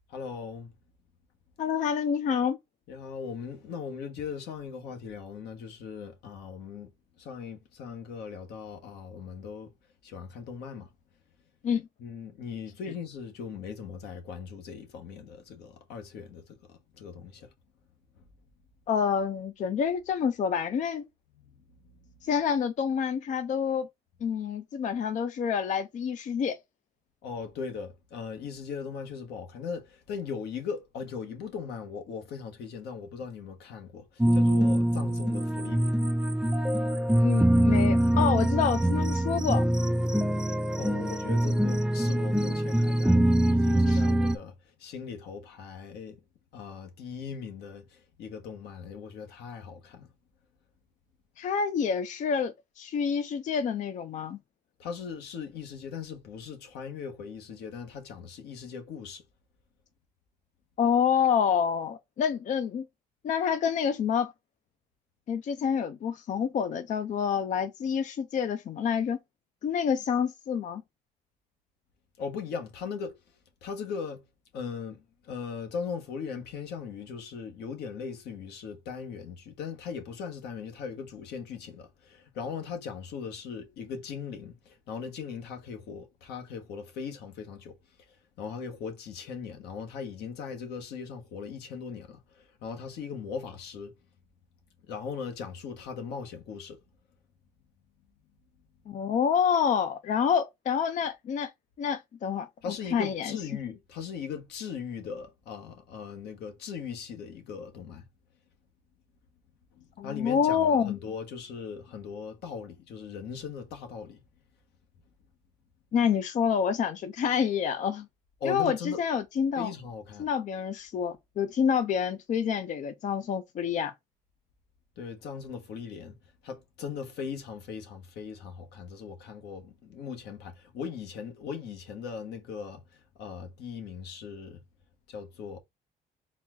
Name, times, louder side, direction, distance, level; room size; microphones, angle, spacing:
voice 1, 0.1-0.7 2.9-6.9 7.2-9.7 10.0-10.9 12.0-16.6 16.9-17.5 18.2-18.3 21.4-22.1 27.2-36.0 40.8-46.2 46.5-50.1 54.8-59.2 72.2-73.2 73.6-74.2 74.5-87.8 88.1-93.9 94.8-96.8 102.6-108.1 109.7-114.2 118.4-119.0 119.6-120.3 125.0-126.2 126.4-134.6 135.1-135.6, left 6 dB, 75° left, 1.3 m, -39 dB
voice 2, 1.6-2.6 11.6-11.9 18.9-21.0 22.2-23.9 24.2-26.6 37.2-39.7 43.9-44.0 51.4-54.4 60.8-62.9 63.2-64.3 65.3-69.2 69.6-70.8 98.9-101.5 101.8-103.4 110.0-111.0 115.9-118.1 118.4-119.7 120.2-123.9, left 7 dB, 50° left, 0.5 m, -28 dB
sound 1, 34.2-44.4, right 1 dB, 5° right, 0.5 m, -24 dB
4.2 x 2.3 x 3.8 m
cardioid pair, 110°, 17 cm